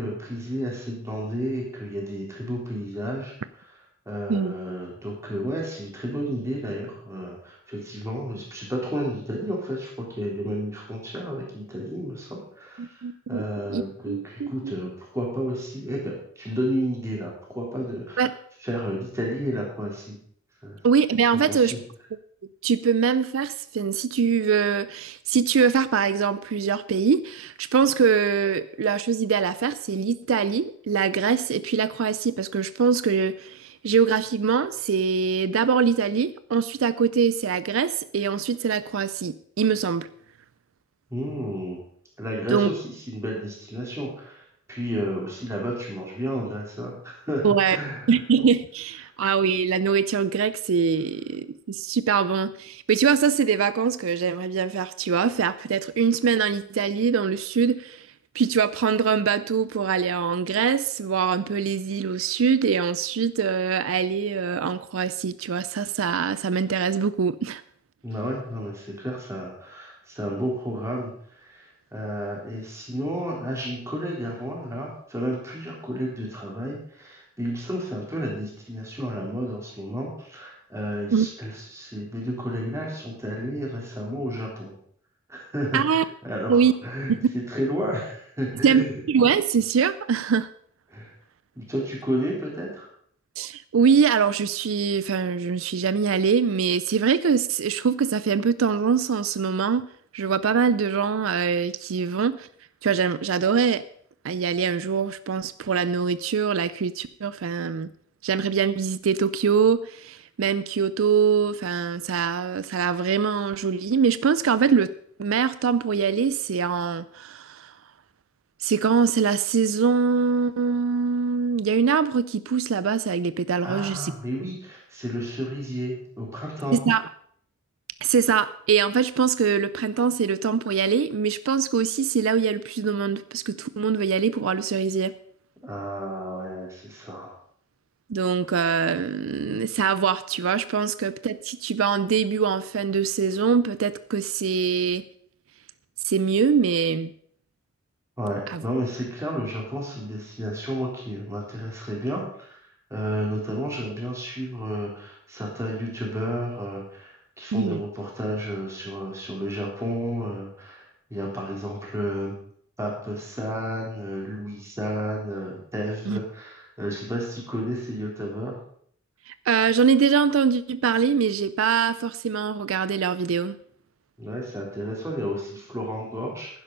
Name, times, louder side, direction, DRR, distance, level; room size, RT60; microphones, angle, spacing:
voice 1, 0.0-3.8 4.1-13.0 13.3-18.3 18.6-20.1 20.6-20.8 21.3-21.8 41.1-41.8 42.2-48.1 68.0-84.7 85.3-89.0 90.9-91.1 91.6-92.9 123.6-126.8 135.6-137.3 148.2-152.6 152.9-162.3 162.8-168.6 174.2-176.5, equal, 15° right, -2 dB, 3.6 m, -31 dB
voice 2, 12.8-13.4 13.7-14.7 18.2-18.3 20.8-21.7 22.6-40.1 42.5-42.7 47.4-47.8 48.1-58.1 58.3-67.6 81.1-81.3 85.7-86.0 86.5-86.7 87.2-87.3 88.6-90.5 93.4-99.9 100.1-102.5 102.8-103.8 104.2-107.9 108.2-114.9 115.2-117.7 118.6-124.1 124.4-124.5 126.7-127.0 128.0-135.1 138.1-145.1 146.0-147.1 148.5-148.6 157.5-157.8 166.1-166.2 169.3-173.6, right 6 dB, 80° right, 16 dB, 0.4 m, -23 dB
11.0 x 10.5 x 5.5 m, 0.62 s
head